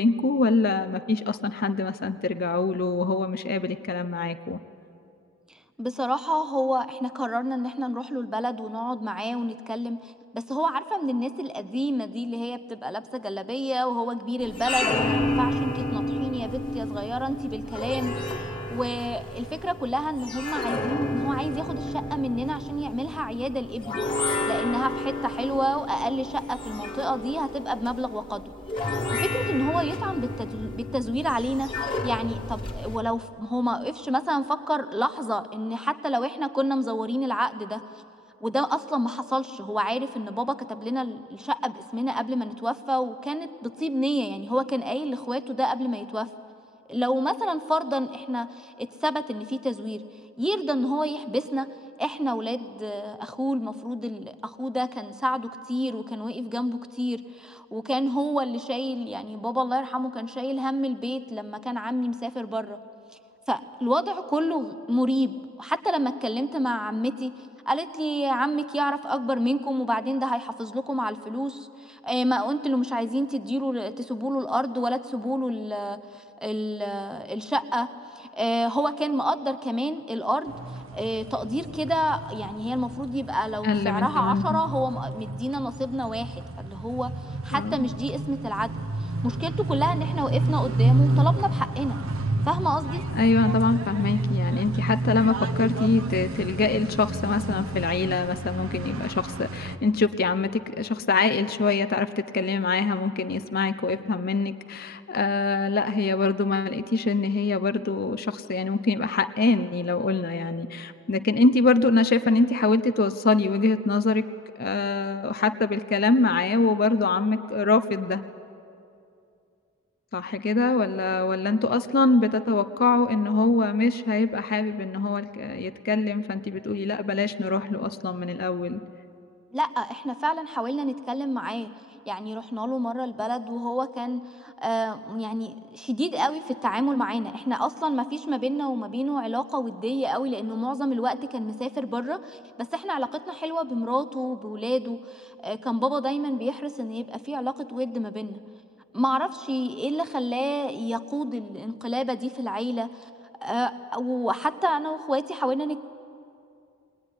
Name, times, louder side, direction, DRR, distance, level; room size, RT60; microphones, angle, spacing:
voice 1, 0.0-4.6 83.6-84.6 87.5-87.8 93.1-114.2 114.6-118.2 120.1-128.8, left 3 dB, 45° left, 12 dB, 0.6 m, -24 dB
voice 2, 5.8-24.0 24.5-28.5 28.8-37.8 38.4-46.3 46.9-50.0 50.4-51.7 52.0-62.8 63.5-67.3 67.7-77.9 78.2-80.5 80.9-87.1 87.4-88.7 89.2-92.0 92.5-93.0 129.5-131.7 132.1-148.4 148.9-152.9 153.4-155.8, equal, 5° right, 10 dB, 0.7 m, -28 dB
Symponium disc player played with a fingernail, 14.4-33.0, left 2 dB, 25° left, 2.1 m, -31 dB
sound 1, 80.5-99.8, right 2 dB, 80° right, 1.0 m, -29 dB
20.5 x 20.5 x 9.8 m, 2.5 s
head